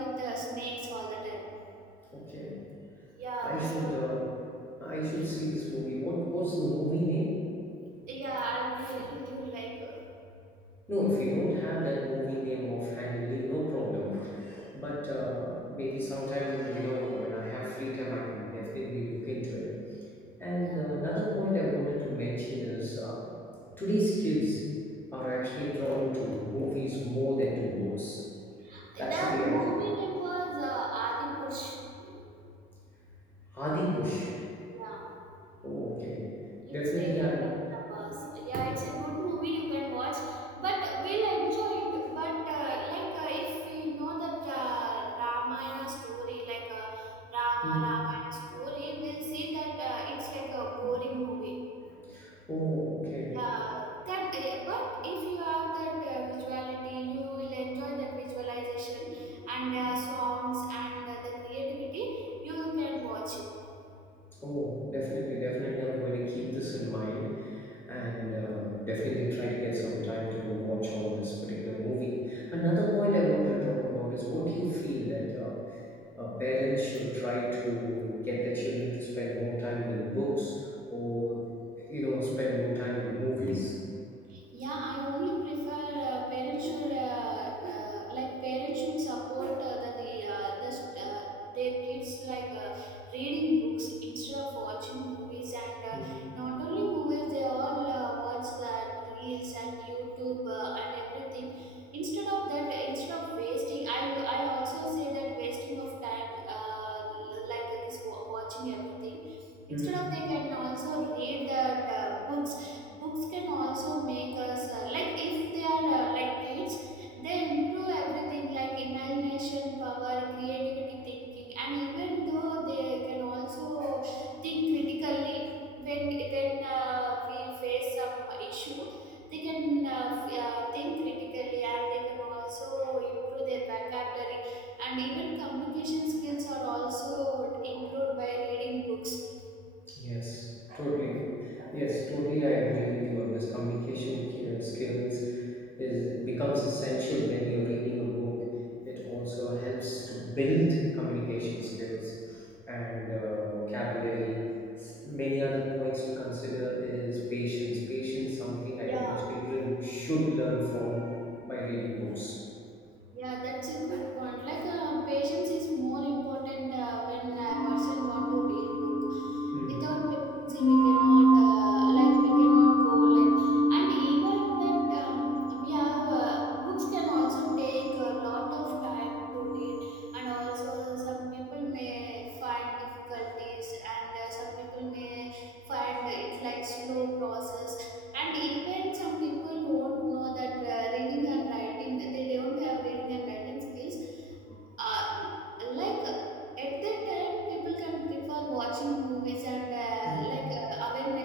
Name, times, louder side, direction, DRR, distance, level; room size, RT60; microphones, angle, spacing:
voice 1, 0.0-1.4 3.2-4.0 8.1-9.9 20.6-20.9 28.6-32.3 34.7-35.0 37.0-51.5 53.3-63.4 84.3-91.2 91.5-109.4 109.7-125.5 125.8-128.9 129.3-139.2 140.7-140.8 141.6-141.7 142.4-142.6 158.8-159.3 162.0-162.1 163.1-170.0 170.4-195.3 195.6-196.2 196.6-201.2, right 2 dB, 55° right, -2 dB, 0.5 m, -34 dB
voice 2, 2.1-2.6 3.4-4.4 4.8-7.4 10.9-20.0 20.4-23.3 23.8-24.7 25.1-28.3 29.0-29.8 33.5-34.4 35.6-36.3 36.7-37.5 38.1-38.4 47.6-47.8 50.8-50.9 51.9-53.4 59.0-59.3 59.7-59.9 64.4-75.8 76.2-81.4 81.8-83.8 95.9-96.1 109.7-110.0 137.7-137.9 139.9-148.4 148.8-154.4 154.8-162.4 169.5-169.8 170.7-171.1 183.1-183.3 185.0-185.1 200.0-200.3, equal, 10° left, -6 dB, 0.7 m, -32 dB
sound 1, 167.5-179.7, equal, 50° left, 0.4 m, -26 dB
2.5 x 2.0 x 3.9 m, 2.5 s
cardioid pair, 110°, 17 cm